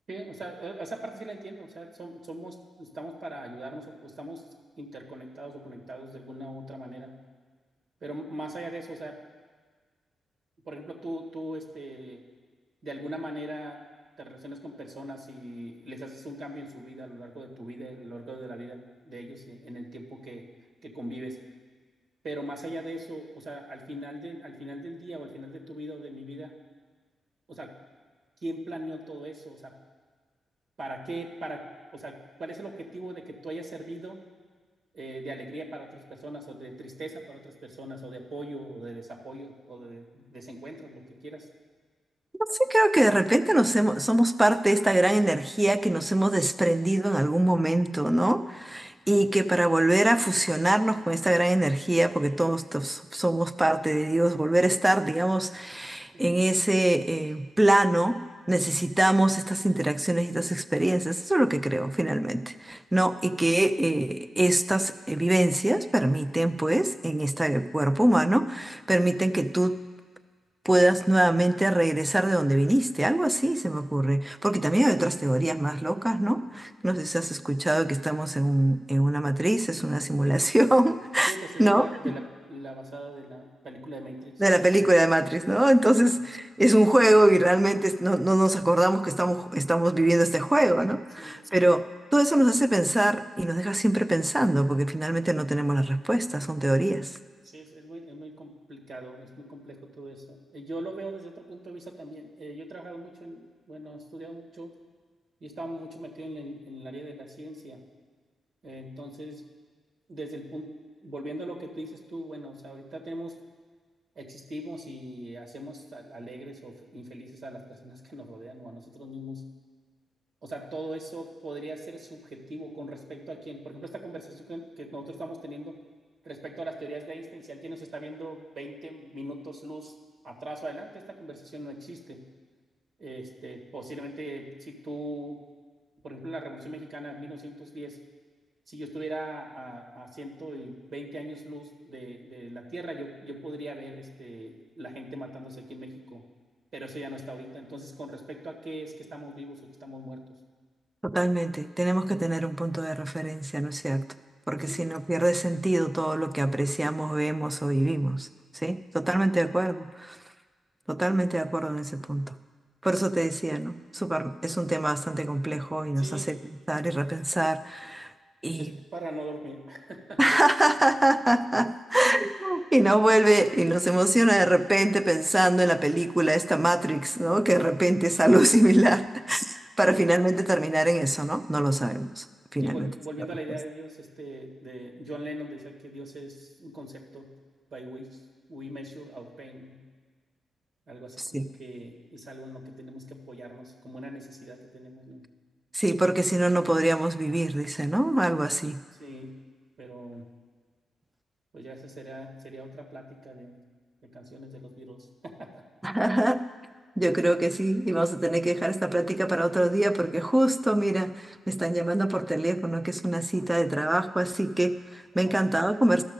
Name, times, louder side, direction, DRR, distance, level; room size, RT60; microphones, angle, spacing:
voice 1, 0.1-4.4 4.8-7.2 8.0-9.2 10.6-12.2 12.8-13.8 14.2-20.5 20.8-21.4 22.2-26.6 27.5-27.8 28.4-29.8 30.8-34.2 34.9-41.5 56.1-56.4 81.3-84.4 91.2-91.4 97.4-104.7 105.4-107.8 108.6-109.4 110.1-110.7 111.0-113.4 114.1-119.5 120.4-125.8 126.2-129.9 130.2-132.2 133.0-135.4 136.0-138.0 138.7-146.2 146.7-150.3 154.6-154.8 166.0-166.3 168.6-170.2 179.8-180.0 182.6-187.3 187.7-188.2 188.5-189.8 190.9-195.2 199.0-199.4 199.8-200.2 201.5-203.6 204.0-206.1 215.2-215.5, right 1 dB, 65° right, 0 dB, 1.7 m, -40 dB
voice 2, 42.4-58.2 58.5-69.8 70.6-81.3 81.6-82.1 84.4-91.8 92.1-97.2 151.0-154.0 154.5-158.3 158.5-160.2 160.9-162.4 162.8-166.4 166.7-168.1 168.4-168.7 170.2-182.3 182.5-182.9 191.3-191.5 195.7-198.8 205.8-206.4 207.0-216.0, right 1 dB, 15° right, 11 dB, 0.5 m, -24 dB
12.5 x 6.2 x 5.2 m, 1.5 s
supercardioid pair, 55°, 0 cm